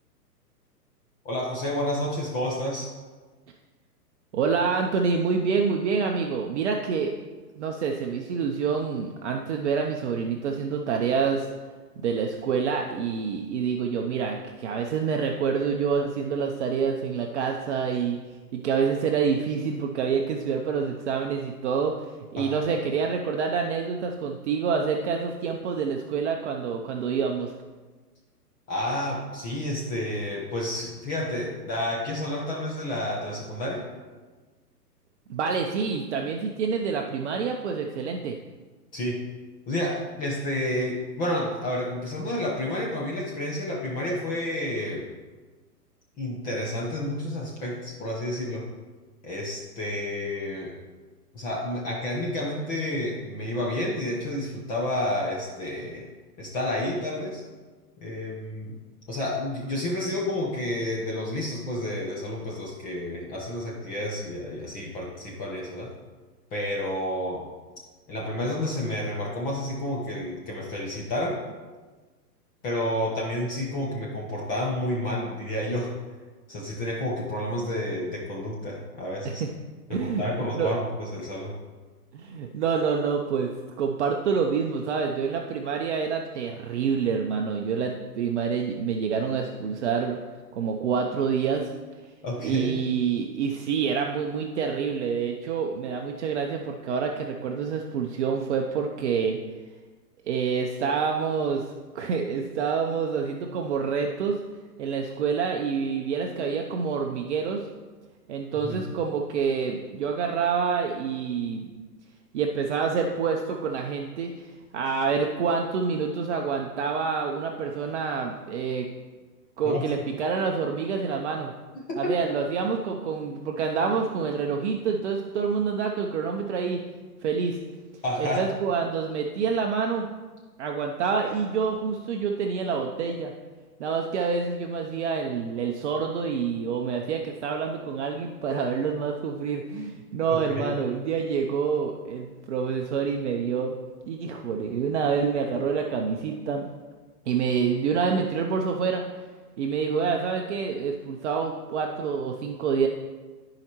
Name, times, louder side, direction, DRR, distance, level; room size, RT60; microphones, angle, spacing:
voice 1, 1.2-2.9 22.4-22.6 28.7-33.9 38.9-39.2 39.7-45.1 46.2-48.7 49.2-50.7 51.3-56.1 56.4-57.4 58.0-58.7 59.1-65.9 66.5-67.4 68.1-71.4 72.6-75.9 76.5-79.4 79.9-81.6 92.2-92.8 108.6-108.8 119.6-119.8 121.7-122.3 128.0-128.5 140.3-140.7, left 1 dB, 15° left, -2 dB, 0.9 m, -30 dB
voice 2, 4.3-7.1 7.6-11.5 12.0-18.2 18.5-27.5 35.3-38.4 79.2-79.5 79.9-80.7 82.1-83.5 83.8-90.2 90.5-91.7 92.4-99.4 100.3-104.4 104.8-107.6 108.3-111.7 112.3-118.9 119.6-121.5 122.0-126.8 127.2-127.6 128.2-130.1 130.6-133.3 133.8-143.8 144.1-146.7 147.3-149.0 149.6-152.9, right 6 dB, 45° right, 2 dB, 0.7 m, -27 dB
13.5 x 4.9 x 3.0 m, 1.3 s
hypercardioid pair, 130°, 48 cm